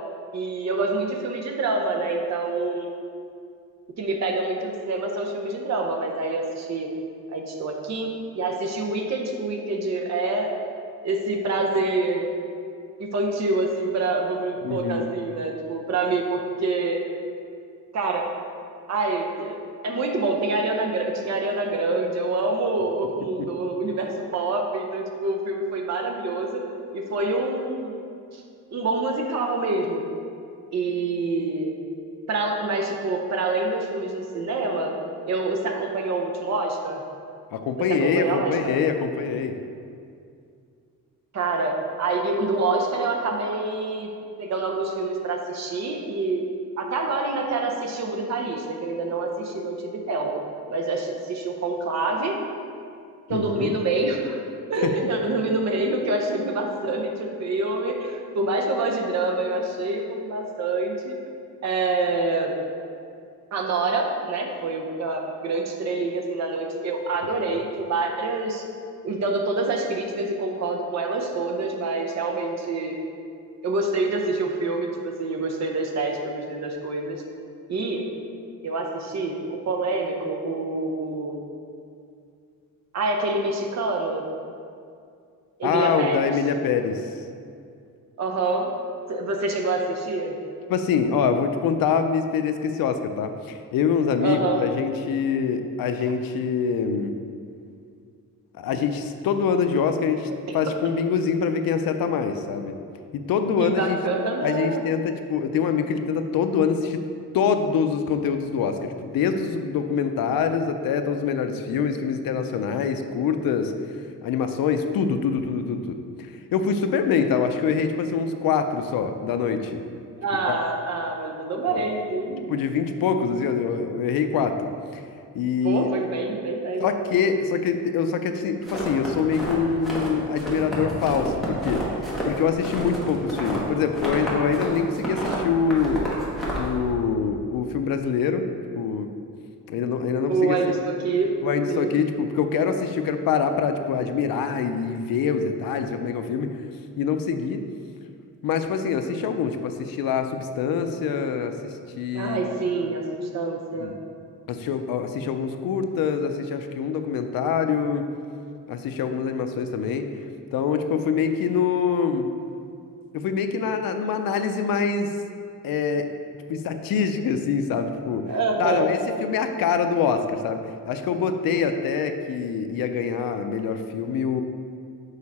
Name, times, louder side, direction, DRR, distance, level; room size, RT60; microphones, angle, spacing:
voice 1, 0.3-2.9 4.0-6.9 7.3-8.1 8.3-10.5 11.0-12.3 13.0-17.0 17.9-18.3 18.9-19.6 19.8-26.6 26.9-28.0 28.3-28.4 28.7-30.0 30.7-31.7 32.3-34.9 35.3-37.0 37.9-38.8 41.3-44.1 44.4-46.4 46.8-50.3 50.7-52.4 53.3-54.4 54.7-61.2 61.6-62.5 63.5-68.6 69.0-73.0 73.6-77.2 77.7-78.0 78.6-79.4 79.7-81.4 82.9-84.3 85.6-86.3 88.2-88.7 89.1-90.4 94.2-94.6 103.6-104.8 120.2-122.5 125.6-126.9 140.3-141.3 141.7-142.0 152.1-154.0 168.3-168.9, right 3 dB, 50° right, 2 dB, 0.8 m, -26 dB
voice 2, 14.6-15.0 23.4-23.5 37.5-39.6 53.3-53.7 54.8-55.1 85.6-87.1 90.7-97.1 98.6-102.7 103.1-104.0 104.4-107.0 107.3-113.7 114.2-119.8 120.5-120.6 121.7-121.8 122.5-125.0 125.3-125.9 126.8-131.9 132.2-136.0 136.5-138.5 138.8-139.1 139.7-140.6 141.4-146.6 147.0-147.6 148.4-152.4 153.8-153.9 154.5-158.1 158.7-160.1 160.5-162.3 163.1-165.1 165.6-166.1 166.5-168.2 168.6-174.4, left 6 dB, 80° left, 8 dB, 0.5 m, -25 dB
sound 1, 128.6-130.1 130.4-134.7 134.9-136.9, equal, ahead, 1.1 m, -30 dB
6.6 x 4.7 x 4.2 m, 2.3 s
wide cardioid pair, 175°, 34 cm